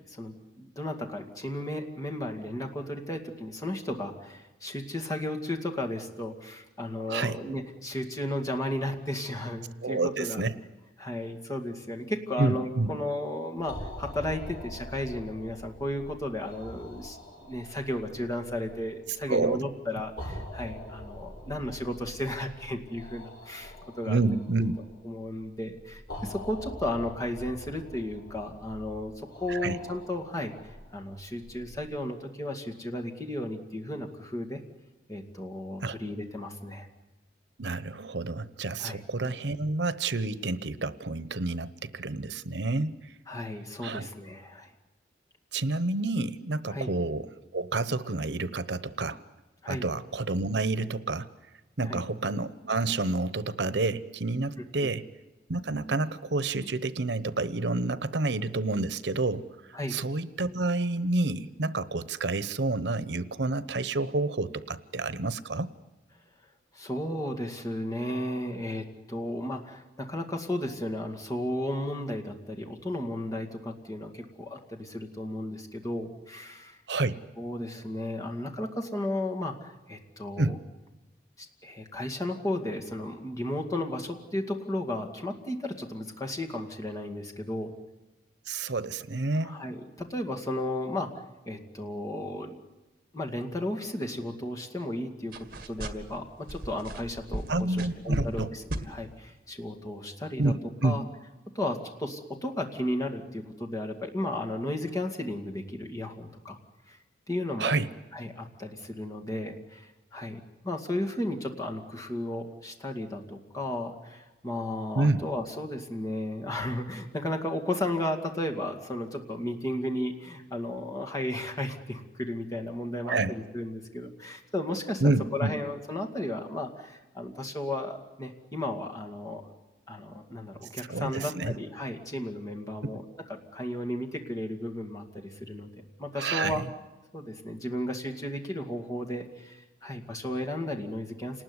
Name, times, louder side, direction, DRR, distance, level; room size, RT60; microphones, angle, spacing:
voice 1, 0.1-10.4 11.0-24.2 24.6-24.7 25.0-30.5 30.9-34.6 35.1-36.9 38.8-39.0 43.3-44.7 46.7-46.9 49.6-49.8 51.8-52.0 54.8-54.9 59.7-60.0 66.7-76.8 77.4-80.6 81.4-87.7 89.4-91.1 91.5-92.5 93.1-100.5 100.8-101.0 101.5-106.6 106.9-107.0 107.3-107.7 108.1-129.5 129.9-133.0 133.3-135.7 136.0-136.6 137.1-141.4, left 1 dB, 20° left, 2 dB, 2.3 m, -34 dB
voice 2, 9.8-10.5 12.4-12.9 19.3-19.6 24.1-24.8 29.5-29.8 35.8-36.0 37.6-43.0 43.8-44.1 45.5-49.2 49.7-51.3 51.8-55.0 55.5-59.4 59.9-65.7 76.9-77.2 80.4-80.6 88.5-89.6 97.5-98.5 100.4-101.0 107.6-107.9 115.0-115.2 123.0-123.3 125.0-125.5 130.9-131.6 136.2-136.6, right 3 dB, 85° right, 14 dB, 1.0 m, -29 dB
sound 1, 13.6-31.8, left 1 dB, 60° left, 7.4 m, -44 dB
sound 2, 95.3-96.2 96.5-98.4 98.7-98.9, right 1 dB, 55° right, 2.0 m, -35 dB
28.0 x 19.5 x 9.7 m, 1.1 s
head